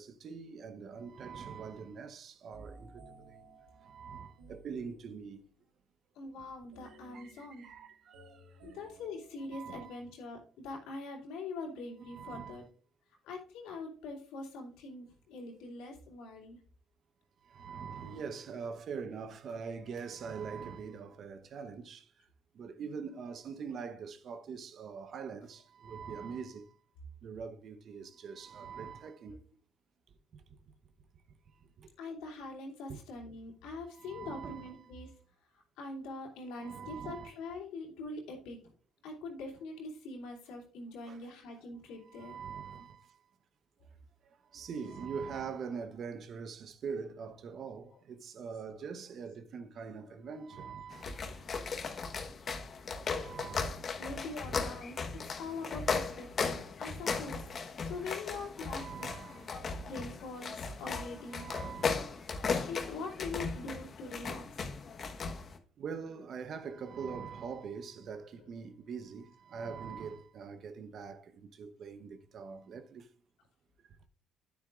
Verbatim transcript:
City and the untouched wilderness are incredibly appealing to me. Wow, the Amazon. That's a serious adventure. That I admire your bravery for that. I think I would prefer something a little less wild. Yes, uh, fair enough. I guess I like a bit of a challenge, but even uh, something like the Scottish uh, Highlands would be amazing. The rock beauty is just uh, breathtaking. I the highlights are stunning. I have seen documentaries and the landscapes are truly, truly epic. I could definitely see myself enjoying a hiking trip there. See, you have an adventurous spirit after all. It's uh, just a different kind of adventure. Maybe you're right. It's all about perspective, I suppose. So when you are not rainforests or reading, it, what do you do to relax? Well, I have a couple of hobbies that keep me busy. I have been get, uh, getting back into playing the guitar lately.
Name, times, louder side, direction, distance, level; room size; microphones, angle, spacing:
voice 1, 0.0-3.5 3.8-5.4 6.8-8.6 9.5-10.0 12.0-12.6 17.4-22.1 22.5-26.8 27.2-29.4 30.3-30.4 31.8-31.9 32.9-33.0 33.9-35.0 36.6-37.4 41.0-41.3 42.0-43.2 44.2-51.8 53.1-54.0 58.6-59.6 61.3-62.2 65.8-73.1, right 6 dB, 55° right, 0.9 m, -43 dB
mystical melodic gling computer music box, 2.5-5.5 6.7-10.0, right 3 dB, 85° right, 1.9 m, -57 dB
voice 2, 6.1-7.6 8.6-12.6 13.2-16.6 32.0-35.1 35.5-38.6 39.0-42.4 48.7-48.9 50.6-50.7 54.0-57.5 57.8-59.1 59.5-61.4 62.4-64.6, left 3 dB, 75° left, 2.7 m, -43 dB
sound 1, 50.9-65.6, left 5 dB, 45° left, 1.2 m, -37 dB
9.6 x 9.5 x 2.5 m
hypercardioid pair, 60°, 0 cm